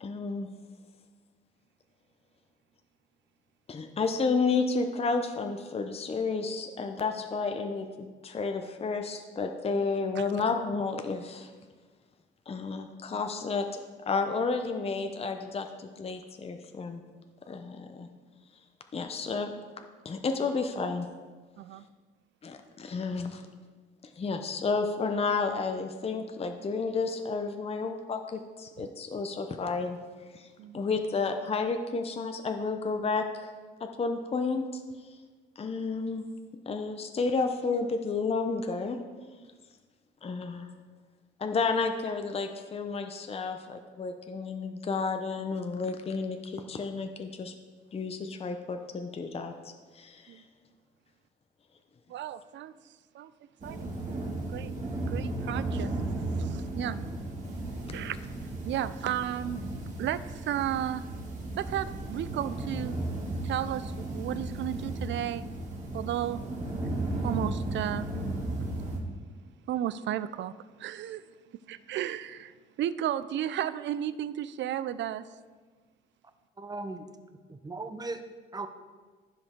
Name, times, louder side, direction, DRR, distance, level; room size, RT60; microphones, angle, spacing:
voice 1, 0.0-0.5 3.7-11.5 12.5-13.7 14.1-17.0 17.5-18.1 18.9-19.5 20.0-21.1 22.4-23.4 24.2-30.0 30.3-30.5 30.7-33.2 33.8-34.8 35.6-36.3 36.7-39.0 40.2-40.7 41.4-47.5 47.9-50.4, left 4 dB, 30° left, 6 dB, 0.7 m, -31 dB
voice 2, 52.1-52.7 53.1-53.3 53.6-53.9 54.5-54.7 55.1-55.9 56.3-57.0 57.9-58.2 58.6-59.6 60.0-61.1 61.6-63.0 63.4-65.4 65.9-66.4 67.2-68.1 69.7-70.5 70.8-71.2 71.7-75.2, right 11 dB, 65° right, 15 dB, 0.5 m, -33 dB
sound 1, 53.6-69.0, right 2 dB, 35° right, 3.0 m, -35 dB
voice 3, 76.6-77.0 77.5-78.2 78.5-78.7, right 3 dB, 20° right, 8 dB, 0.8 m, -37 dB
15.0 x 5.1 x 3.7 m, 1.4 s
cardioid pair, 90°, 20 cm